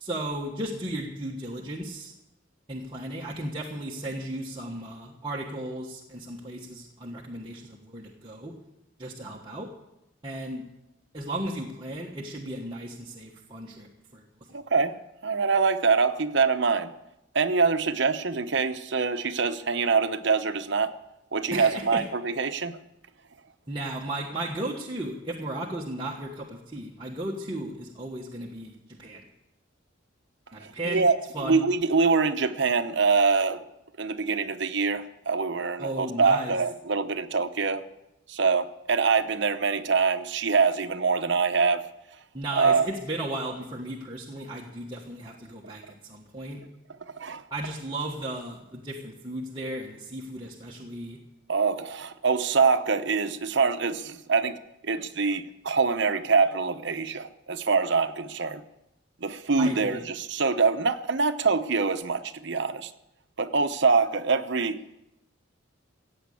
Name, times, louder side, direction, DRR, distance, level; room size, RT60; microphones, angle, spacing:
voice 1, 0.0-2.1 2.7-8.5 9.0-9.7 10.2-10.6 11.1-14.2 21.5-22.0 23.7-29.2 30.5-31.1 31.3-31.6 35.8-36.5 42.3-46.6 47.5-51.2 59.6-60.0, right 1 dB, 25° right, -3 dB, 1.3 m, -35 dB
voice 2, 14.5-16.9 17.3-20.9 21.3-22.8 30.6-33.6 34.0-37.8 38.3-41.8 42.6-42.9 47.2-47.4 51.5-54.6 54.8-58.6 59.2-62.9 63.4-64.8, right 4 dB, 60° right, 10 dB, 0.8 m, -24 dB
15.5 x 8.6 x 8.4 m, 0.90 s
head